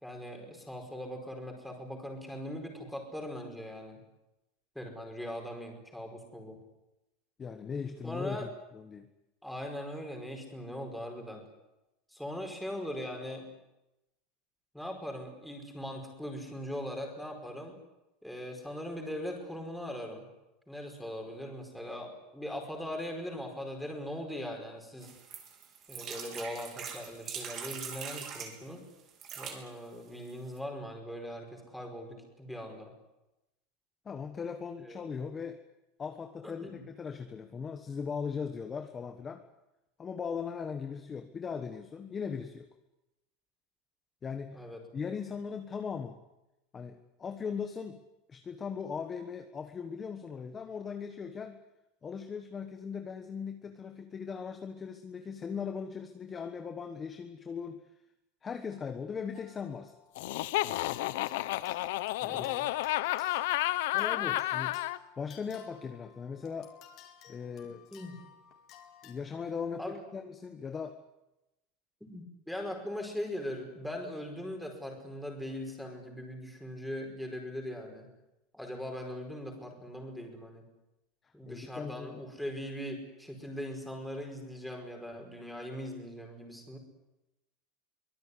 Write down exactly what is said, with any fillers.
Yani sağa sola bakarım, etrafa bakarım, kendimi bir tokatlarım önce yani. Derim hani rüyada mıyım, kabus mu bu? Yani ne içtim ne oldu Sonra falan diye. aynen öyle, ne içtim ne oldu harbiden. Sonra şey olur yani, ne yaparım ilk mantıklı düşünce olarak ne yaparım? Ee, sanırım bir devlet kurumunu ararım. Neresi olabilir? Mesela bir AFAD'ı arayabilirim. AFAD'a derim ne oldu yani? Yani siz e, böyle doğal afetlerle şeylerle ilgilenen bir kurumsunuz. Ee, bilginiz var mı? Hani böyle herkes kayboldu gitti bir anda. Tamam, telefon Ee, çalıyor ve AFAD'da te- sekreter açıyor telefonu. Sizi bağlayacağız diyorlar falan filan. Ama bağlanan herhangi birisi yok. Bir daha deniyorsun. Yine birisi yok. Yani evet. diğer insanların tamamı, hani Afyon'dasın, işte tam bu A V M Afyon, biliyor musun orayı? Tam oradan geçiyorken alışveriş merkezinde, benzinlikte, trafikte giden araçların içerisindeki, senin arabanın içerisindeki anne, baban, eşin, çoluğun, herkes kayboldu ve bir tek sen varsın. Olay bu. Hani başka ne yapmak gelir aklına? Mesela eee, yaşamaya devam etmek Abi ister misin? Ya da bir an aklıma şey gelir. Ben öldüm de farkında değilsem gibi bir düşünce gelebilir yani. Acaba ben öldüm de farkında mı değilim hani? öldükten sonra, Dışarıdan uhrevi bir şekilde insanları izleyeceğim ya da dünyayı mı izleyeceğim gibisini.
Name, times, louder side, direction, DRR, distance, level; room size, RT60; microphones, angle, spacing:
voice 1, 0.0-4.0 4.7-6.6 8.0-8.5 9.4-11.5 12.1-13.5 14.7-17.8 18.2-20.3 20.7-25.1 25.9-28.8 29.4-32.9 34.8-35.0 36.4-36.8 44.5-44.8 62.3-62.7 67.9-68.2 69.8-70.0 72.0-78.1 78.5-80.6 81.3-86.8, equal, ahead, 2 dB, 5.1 m, -40 dB
voice 2, 7.4-9.1 34.0-35.6 36.0-39.4 40.0-42.7 44.2-44.6 44.9-46.2 46.7-48.0 48.3-51.6 52.0-57.8 58.4-59.9 62.2-62.5 63.2-63.4 63.9-64.8 65.2-66.7 67.3-67.8 69.0-71.0 81.4-82.2, left 6 dB, 20° left, 7 dB, 1.3 m, -39 dB
sound 1, 25.0-28.5 29.1-29.6 30.3-30.4 30.6-30.7, right 7 dB, 35° right, 3.8 m, -42 dB
sound 2, 59.3-69.1, left 9 dB, 45° left, 4.2 m, -56 dB
Laughter, 60.2-65.0, left 16 dB, 70° left, 0.9 m, -31 dB
24.0 x 19.0 x 9.8 m, 0.96 s
supercardioid pair, 160°, 0 cm